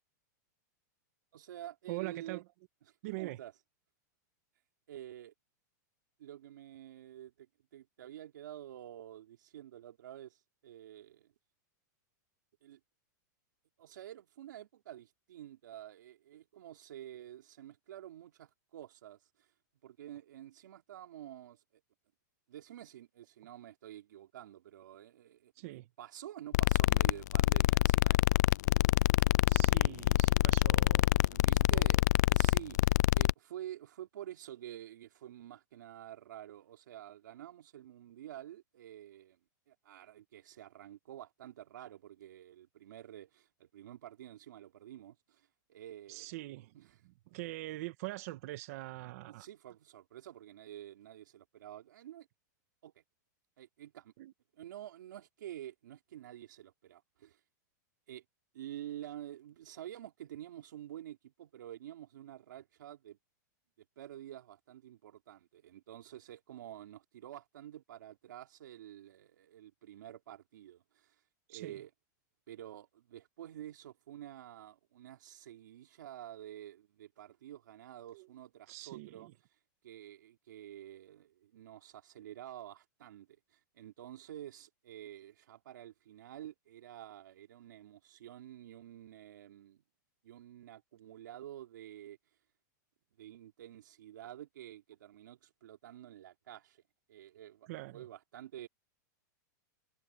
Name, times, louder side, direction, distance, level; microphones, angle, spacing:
voice 1, 1.3-2.4 3.2-3.5 4.9-5.3 6.2-11.3 12.6-12.8 13.8-19.2 19.8-21.8 22.5-28.4 31.3-32.0 32.3-39.4 39.7-46.3 46.7-46.8 49.3-52.3 52.8-53.0 53.6-54.1 54.5-57.4 58.1-58.2 58.5-63.2 64.0-71.2 71.5-71.9 72.5-79.3 79.8-89.8 90.2-92.2 93.2-96.8 97.1-97.7 97.9-98.7, right 12 dB, 85° right, 3.8 m, -49 dB
voice 2, 1.9-2.4 3.0-3.4 25.5-25.9 29.5-31.3 31.5-31.8 46.1-46.8 47.0-49.5 54.2-54.3 71.5-71.8 78.1-78.3 78.7-79.3 97.7-98.1, right 19 dB, 55° right, 1.6 m, -43 dB
sound 1, 26.5-33.3, left 15 dB, 65° left, 0.4 m, -26 dB
supercardioid pair, 155°, 10 cm